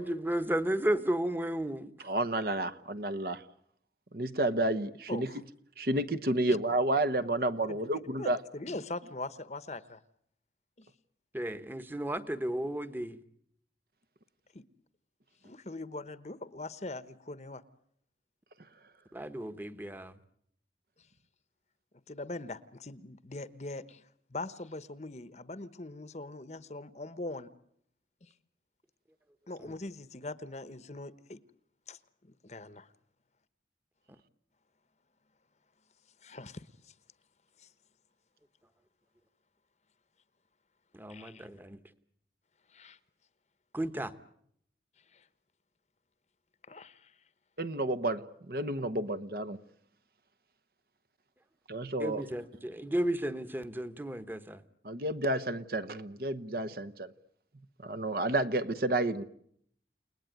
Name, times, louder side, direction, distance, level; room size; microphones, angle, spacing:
voice 1, 0.0-1.9 11.3-13.2 19.1-20.2 40.9-41.8 43.7-44.1 52.0-54.6, right 1 dB, 10° right, 1.2 m, -33 dB
voice 2, 2.0-3.4 4.1-5.3 5.8-8.4 47.6-49.6 51.7-52.3 54.8-57.1 57.8-59.2, right 1 dB, 55° right, 1.1 m, -31 dB
voice 3, 5.1-5.4 7.7-7.8 8.2-10.0 10.8-10.9 14.5-14.6 15.4-17.6 22.1-27.5 28.2-28.3 29.5-31.4 31.9-32.9 36.2-36.9 37.6-37.7 41.1-41.5 42.7-43.0 45.1-45.3 46.7-47.2, left 2 dB, 40° left, 1.0 m, -42 dB
30.0 x 19.5 x 9.3 m
head